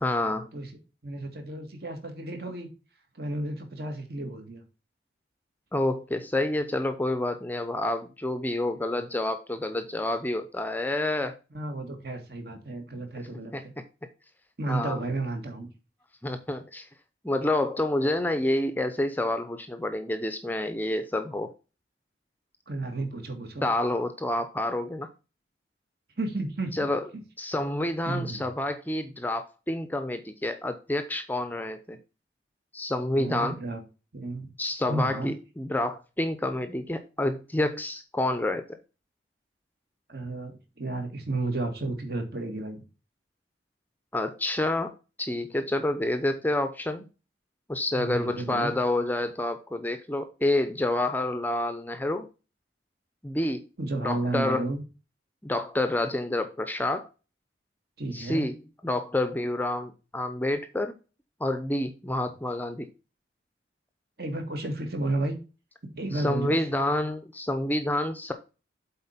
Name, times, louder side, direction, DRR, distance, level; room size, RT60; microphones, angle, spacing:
voice 1, 0.0-0.5 5.7-11.4 13.5-13.6 14.7-15.0 16.2-16.9 17.2-21.5 23.6-25.1 26.7-27.0 27.4-32.0 32.7-33.6 34.6-38.7 44.1-44.9 45.2-47.0 47.7-52.3 53.2-53.7 54.0-54.7 55.4-57.1 58.1-58.6 58.8-60.9 61.4-62.9 66.1-68.3, left 1 dB, 10° left, 9 dB, 0.6 m, -28 dB
voice 2, 1.0-2.7 3.1-4.6 11.5-13.7 14.6-15.7 22.7-23.7 26.2-26.7 27.1-27.2 28.1-28.4 33.1-33.8 34.1-34.5 34.9-35.3 40.1-42.8 47.9-48.7 53.8-54.8 58.0-58.5 64.2-65.4 65.8-66.7, right 2 dB, 55° right, 5 dB, 2.1 m, -32 dB
7.8 x 4.3 x 5.7 m, 0.31 s
head